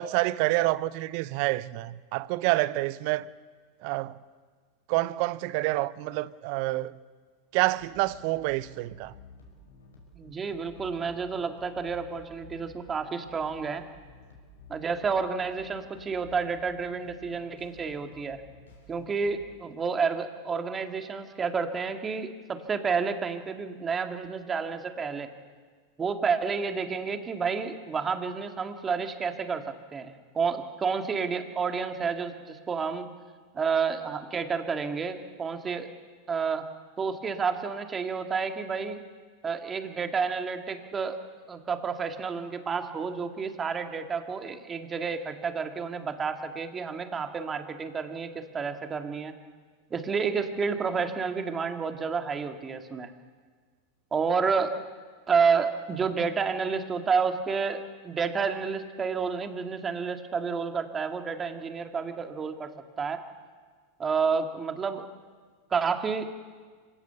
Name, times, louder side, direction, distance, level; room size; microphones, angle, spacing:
voice 1, 0.0-3.3 3.8-4.2 4.9-6.9 7.5-9.1, right 19 dB, 55° right, 0.7 m, -28 dB
sound 1, 7.7-19.5, left 2 dB, 85° left, 6.1 m, -52 dB
voice 2, 10.2-13.8 14.7-18.4 18.9-25.3 26.0-33.1 33.5-35.9 36.3-36.7 37.0-39.0 39.4-41.2 41.5-49.4 49.9-53.1 54.1-54.7 55.3-62.7 63.0-63.2 64.0-65.0 65.7-66.2, right 5 dB, 25° right, 2.1 m, -30 dB
25.5 x 17.5 x 6.9 m
hypercardioid pair, 100°, 0 cm